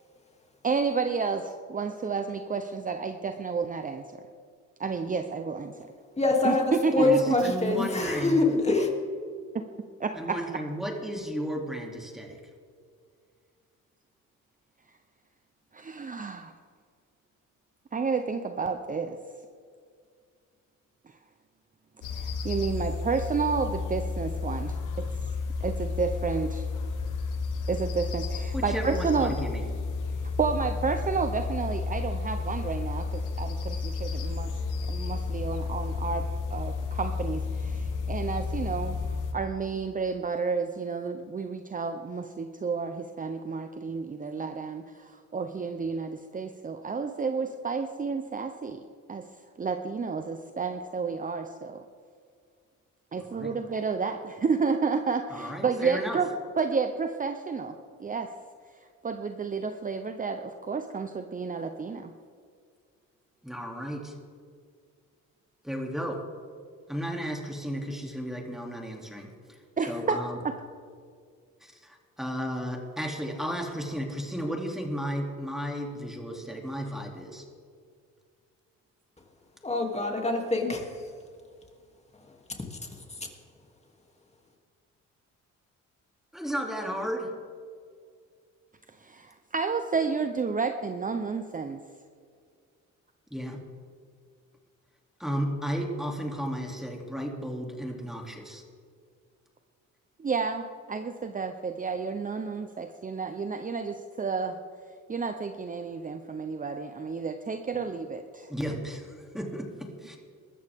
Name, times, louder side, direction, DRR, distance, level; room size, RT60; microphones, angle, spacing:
voice 1, 0.6-4.2 4.8-5.9 6.4-7.3 7.7-7.8 10.0-10.4 15.7-16.5 17.9-19.2 22.1-24.8 25.1-26.6 27.7-29.3 30.4-34.5 34.9-48.8 49.1-49.3 49.6-51.8 53.1-56.3 56.6-57.7 58.0-58.3 59.0-62.1 69.8-70.2 89.0-91.8 100.2-104.6 105.1-108.5, right 5 dB, 25° right, 7 dB, 0.8 m, -31 dB
voice 2, 6.2-8.9 79.6-80.9 82.7-82.8, left 2 dB, 20° left, 1 dB, 2.7 m, -25 dB
voice 3, 7.0-8.4 10.1-12.4 28.5-29.6 53.2-53.5 55.3-56.2 63.4-64.1 65.6-66.2 66.9-69.6 69.9-70.4 71.6-77.4 86.3-87.3 93.3-93.6 95.2-98.6 108.5-110.2, equal, ahead, 1 dB, 2.8 m, -34 dB
sound 1, 22.0-39.3, left 4 dB, 90° left, 1.7 m, -32 dB
21.5 x 13.5 x 3.6 m, 2.1 s
cardioid pair, 90°, 30 cm